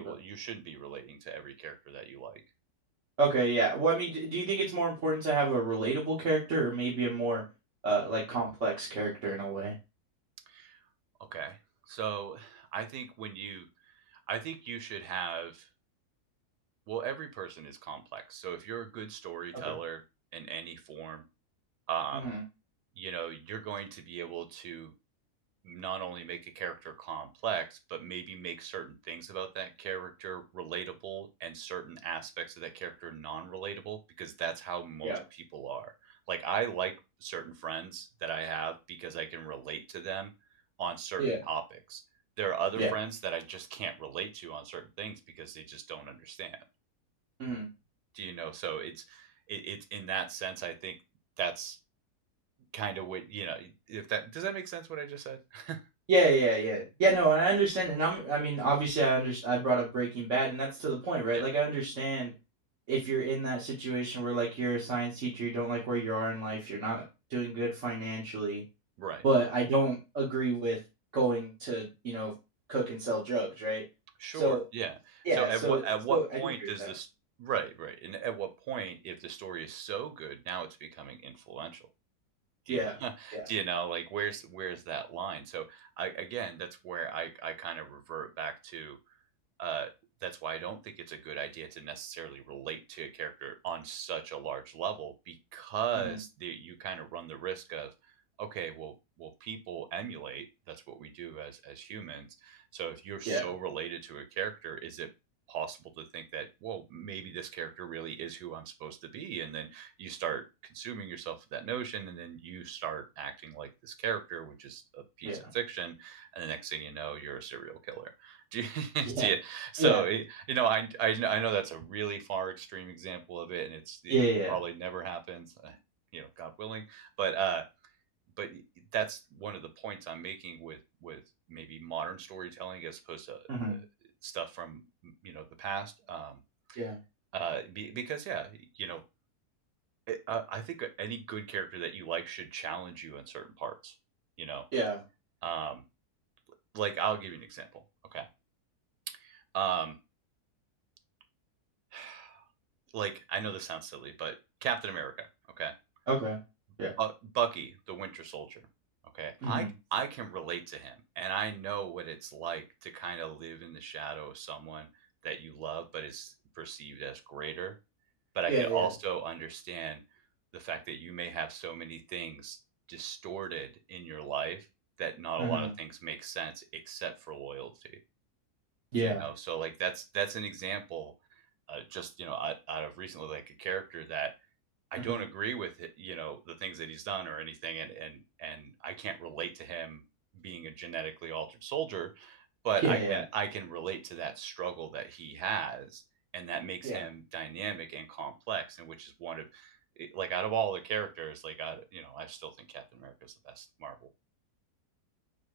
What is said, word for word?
Well, you should be relating to every character that you like. Okay, yeah. Well, I mean, d do you think it's more important to have a relatable character or maybe a more, uh, like, complex character in a way? Okay. So I think when you I think you should have well, every person is complex. So if you're a good Okay. storyteller in any form, um, Mhm. you know, you're going to be able to not only make a character complex, but maybe make certain things about that character relatable and certain aspects of that character non-relatable because that's how Yeah. most people are. Like I like certain friends that I have because I can relate to them on certain Yeah. topics. There are other Yeah. friends that I just can't relate to on certain things because they just don't understand. Mhm. Do you know? So it's it, it's in that sense, I think that's kind of what you know. If that does that make sense? What I just said? Yeah, yeah, yeah. Yeah, no, and I understand, and I'm I mean, obviously, I under I brought up Breaking Bad, and that's to the point, right? Yeah. Like, I understand if you're in that situation where, like, you're a science teacher, you don't like where you are in life, you're not doing good financially, Right. but I don't agree with going to, you know, cook and sell drugs, right? Sure. So, Yeah. So yeah, at what so at so what I do point agree with does that. this right, right. And at what point, if the story is so good, now it's becoming influential. Do you Yeah, yeah. do you know, like where's where's that line? So I again, that's where I I kind of revert back to uh that's why I don't think it's a good idea to necessarily relate to a character on such a large level Mhm. because the, you kind of run the risk of okay, well well people emulate, that's what we do as as humans. So if you're Yeah. so related to a character, is it possible to think that well maybe this character really is who I'm supposed to be and then you start consuming yourself with that notion and then you start acting like this character which is a piece of Yeah. fiction and the next thing you know you're a serial killer. do you, do Yeah. you- so Yeah. it, you know I, I kn- I know that's a really far extreme example of it and it's it Yeah, yeah. probably never happens, uh, you know, god willing, but uh but that's one of the points I'm making with with maybe modern storytelling as opposed to uh, Mhm. stuff from you know the past. Um, Yeah. uh, be, because yeah, you know, it, uh, I think any good character that you like should challenge you in certain parts. You know, Yeah. um, like I'll give you an example. Okay, um, like I know this sounds silly, but Captain America. Okay, Okay. Yeah. Bu- Bucky, the Winter Soldier. Okay, I Mhm. I can relate to him, and I know what it's like to kind of live in the shadow of someone that you love, but is perceived as greater. But I Yeah, can yeah. also understand the fact that you may have so many things distorted in your life that not a lot of Mhm. things make sense except for loyalty. Do you Yeah. know? So like that's that's an example, uh, just you know, out, out of recently like a character that I don't Mhm. agree with it, you know, the things that he's done or anything, and and and I can't relate to him being a genetically altered soldier, but Yeah, I can yeah. I can relate to that struggle that he has, and that makes Yeah. him dynamic and complex, and which is one of it- like out of all the characters, like I you know I still think Captain America is the best Marvel.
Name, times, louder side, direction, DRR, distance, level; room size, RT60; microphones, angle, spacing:
voice 1, 0.0-2.4 10.5-10.8 11.3-11.6 11.9-13.7 14.1-15.7 16.9-20.0 20.3-21.2 21.9-22.3 23.0-24.9 25.6-36.9 37.2-40.3 40.8-42.0 42.4-46.6 48.1-51.0 51.4-51.8 52.7-55.8 61.3-61.4 69.0-69.2 74.2-77.1 77.4-81.8 82.7-89.0 89.6-89.9 90.2-97.9 98.4-105.1 105.5-110.4 110.7-125.8 126.1-127.6 128.4-128.6 128.9-131.2 131.5-133.8 134.2-136.4 136.7-136.9 137.3-139.0 140.1-143.9 144.4-144.6 145.4-145.8 146.7-147.8 148.1-148.3 149.1-150.0 151.9-152.4 152.9-154.4 154.6-155.3 155.6-155.7 157.0-158.6 159.1-164.9 165.2-167.7 168.3-170.0 170.5-172.6 172.9-174.7 175.0-178.0 179.0-181.1 181.7-184.3 184.9-190.0 190.3-196.0 196.3-204.1, right 8 dB, 90° right, 9 dB, 1.2 m, -37 dB
voice 2, 3.2-7.4 7.8-9.7 19.5-19.6 22.1-22.4 35.0-35.2 41.2-41.4 42.8-42.9 47.4-47.7 56.1-62.3 62.9-67.0 67.3-68.6 69.2-70.8 71.1-72.3 72.7-73.8 74.3-74.6 75.2-75.8 76.1-76.2 76.6-76.9 82.7-83.0 83.3-83.4 96.0-96.2 103.3-103.4 115.2-115.4 119.2-119.3 119.8-120.0 124.1-124.5 133.5-133.8 136.8-137.0 144.7-145.0 156.1-156.4 156.8-156.9 159.4-159.7 168.5-168.9 175.4-175.7 178.9-179.2 185.0-185.2 192.8-193.2 196.8-197.0, right 3 dB, 50° right, -4 dB, 1.3 m, -29 dB
4.8 x 2.1 x 4.6 m, 0.26 s
omnidirectional pair, 1.7 m